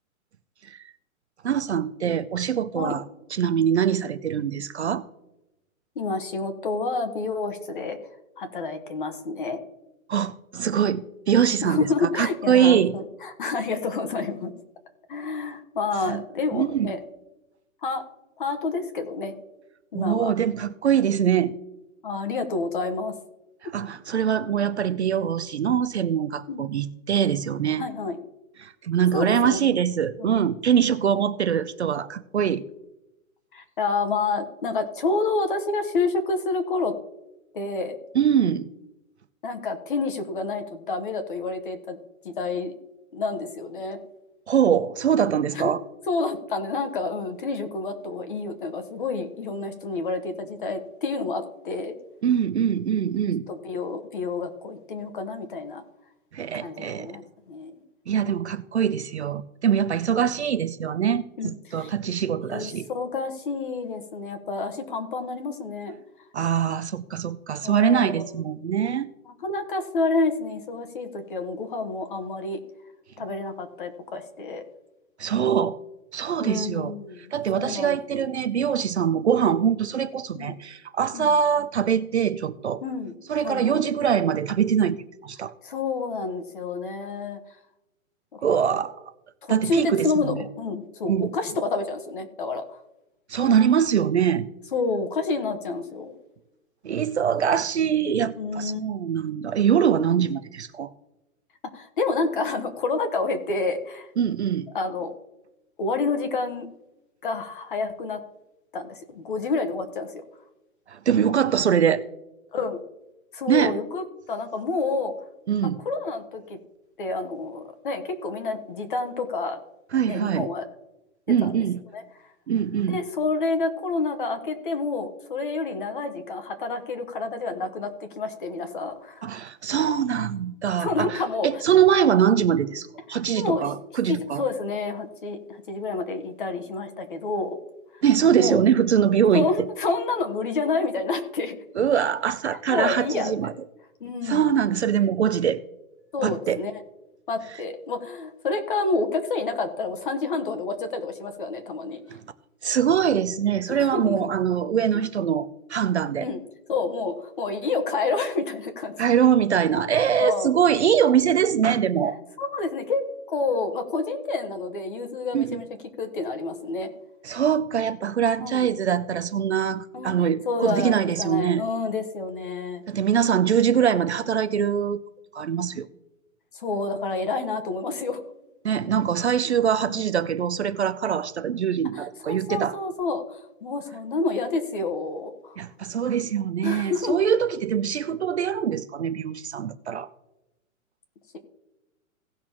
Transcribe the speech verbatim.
なおさんってお仕事はい。はちなみに何されてるんですか？今仕事は美容室で働いてますね。あ、すごい。美容師さんですか？かっいやー、こいい。そうありがとうございます。まあ、すでうん。もね、パパートですけどね、今おお、は。でもかっこいいですね。あ、ありがとうございます。あ、それはもうやっぱり美容師の専門学校に行ってですよね。はいはい。でもなんかそうで羨ましいすね。です。うん。うん。手に職を持ってる人はかっこいい。いやー、まあ、なんかちょうど私が就職する頃って、うん。なんか手に職がないとダメだと言われていた時代なんですよね。ほう、そうだったんですか？そうだったんで、なんか、うん、手に職があった方がいいよって、なんかすごいいろんな人に言われていた時代っていうのもあって、うんうんうんうん。ちょっと美容、美容学校行ってみようかなみたいなへ感じになりまえ。したね。いや、でもかっこいいですよ。でもやっぱ忙しいですよね。うん、ずっと立ち仕事だし。忙しいですね。やっぱ足パンパンになりますね。ああ、そっかそっか。座れないですもんね。なかなか座れないですね。忙しい時はもうご飯もあんまり食べれなかったりとかして。そう、そううですよ。ん、だって私が行っそうなんですよ。てるね、美容師さんもご飯、ほんとそれこそね、朝食べてちょっと、うん、それから4はいはい。時ぐらいまで食べてないって言ってました。そうなんですよね。だうから、わー、だ途中でってピークでつまむの、すもんね。うん、そう、おうん。菓子とか食べちゃうんですよね。だから、そうなりますよね。そう、お菓子になっちゃうんですよ。忙しい。やうっぱそん。うなんだ。え、夜は何時までですか？あ、でもなんか、あの、コロナ禍を経て、うんうん。あの、終わりの時間が早くなったんですよ。ごじぐらいで終わっちゃうんですよ。でもよかった、それで。うん。そう、よね。かった。なんかもう、あ、コうん。ロナの時って、あの、ね、結構みんな時短とか、ね、日はいはい。本はしうんうてたんですよん。ね。うんうで、ん。それがコロナが明けても、それより長い時間働ける体ではなくなってきまして、皆さん。そうなんそう、だ。なんかあ、もう、え、その前は何時までですか？ はち 時ともうかくじとしちじ、そうか？ですね、はち、はちじぐらいまでいたりしましたけど、ね、そうですよね、も普通の美う、容院って。そそんなの無理じゃないみたいになって、うわ、朝からもういい8やって。時まで。うん。そうなんだ。それでもうごじで、パそうッて。ですね。待って、もう、それかもうお客さんいなかったらもうさんじはんとかで終わっちゃったりとかしますからね、たまに。すごいですね。それはもう、あの、上の人の判断で。うん、そう、もう、もういいよ、帰ろうみたいな感じで。帰ろうみたいな。えー、すごいいいお店ですね、でも。そうですね、結構、まあ、個人店なので融通がめちゃめちゃ効くっていうのはありますね。そうか、やっぱフランチャイズだったらそんな、あの、うん、そうことできないでは、いかない。すよね。うん、ですよね。だって皆さんじゅうじぐらいまで働いてるとかありますよ。そう、だから偉いなと思いますよ。ね、なんか最終がはちじだけど、それからカラーしたらじゅうじになるとかそうそう言ってた。そうそう。もうそんなの嫌ですよ。やっぱそうですよね。そういう時ってでもシフトでやるんですかね、美容師さんだったら。し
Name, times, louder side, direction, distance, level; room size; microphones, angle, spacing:
voice 1, 1.4-3.0 3.3-5.0 10.1-11.9 12.1-13.0 16.1-16.2 16.5-16.9 19.9-21.6 23.6-27.8 28.6-32.6 38.1-38.7 44.5-45.8 52.2-53.5 56.3-57.1 58.1-62.9 66.3-69.1 75.2-75.8 76.1-76.9 77.3-82.8 83.3-85.0 85.2-85.5 88.4-88.9 89.5-90.4 91.1-91.3 93.3-94.5 96.8-100.9 104.2-104.7 110.9-112.0 113.5-113.8 115.5-115.8 119.9-120.5 121.3-121.8 122.5-123.0 129.2-134.4 138.0-139.5 141.8-143.5 144.3-145.6 146.2-146.6 152.1-152.2 152.6-156.3 159.0-162.2 165.3-165.6 167.2-171.6 172.9-175.0 175.3-175.9 178.6-182.8 185.6-190.1, right 8 dB, 55° right, 0.5 m, -23 dB
voice 2, 5.9-8.0 8.4-9.6 11.6-14.5 15.1-17.0 17.8-18.0 18.4-19.3 19.9-20.3 22.0-23.1 26.5-26.7 27.8-28.2 29.1-29.7 30.2-30.3 33.5-37.0 37.5-38.0 39.4-42.0 42.2-42.8 43.1-44.0 45.5-45.7 46.1-52.0 53.5-55.8 56.5-57.8 61.4-61.5 61.8-61.9 62.5-65.9 67.6-68.4 69.3-72.6 73.2-74.6 76.4-78.3 80.3-80.6 81.1-81.3 82.8-83.2 83.4-83.8 85.6-87.4 88.3-88.7 89.4-92.8 94.7-96.1 98.4-99.0 101.7-104.1 104.7-105.1 105.8-106.7 107.2-108.2 108.7-110.2 112.5-112.8 113.3-115.1 115.8-116.6 117.0-119.6 120.1-120.6 121.4-121.6 121.9-122.0 122.9-129.3 130.8-131.5 133.3-133.7 134.1-137.6 138.4-138.6 139.3-141.6 142.7-143.3 144.0-144.5 146.1-146.7 147.3-152.0 153.7-154.3 156.2-156.4 156.7-158.9 159.9-160.5 162.4-163.0 163.3-165.7 166.0-166.9 168.4-168.7 169.9-170.1 170.4-172.8 176.5-178.2 179.4-179.5 179.9-180.1 181.9-185.6 186.6-187.2, left 3 dB, 35° left, 1.2 m, -29 dB
18.0 x 6.2 x 2.9 m
hypercardioid pair, 180°, 42 cm